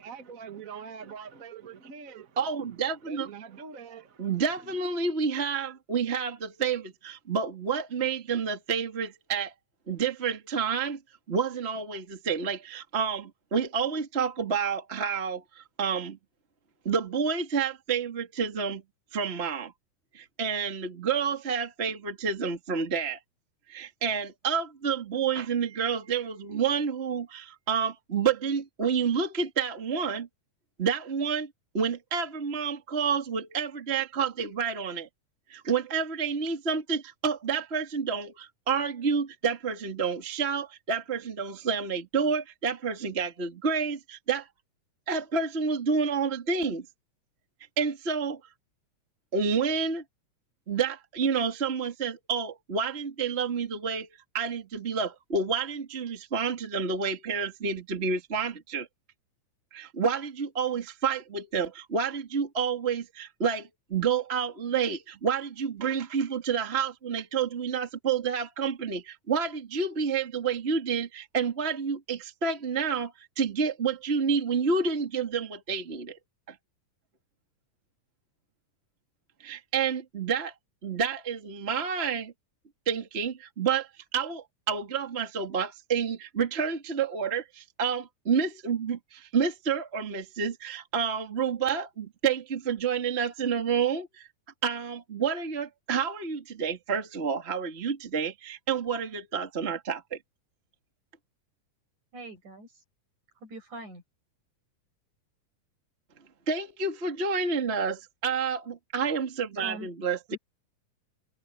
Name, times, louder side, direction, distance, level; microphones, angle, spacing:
voice 1, 0.0-2.4 3.1-4.3, right 6 dB, 40° right, 1.2 m, -44 dB
voice 2, 2.4-3.3 4.2-9.5 9.9-11.0 11.3-16.2 16.8-18.8 19.1-19.7 20.1-23.2 23.7-30.3 30.8-31.5 31.7-35.1 35.5-44.5 45.1-46.8 47.8-48.4 49.3-50.0 50.7-54.1 54.3-58.9 59.7-76.2 76.5-76.6 79.4-80.5 80.8-82.3 82.9-94.3 94.6-100.2 106.5-110.4, right 6 dB, 20° right, 2.1 m, -29 dB
voice 3, 102.1-102.7 103.4-104.0 109.5-109.9 110.3-110.4, right 1 dB, 65° right, 9.5 m, -42 dB
omnidirectional pair, 3.7 m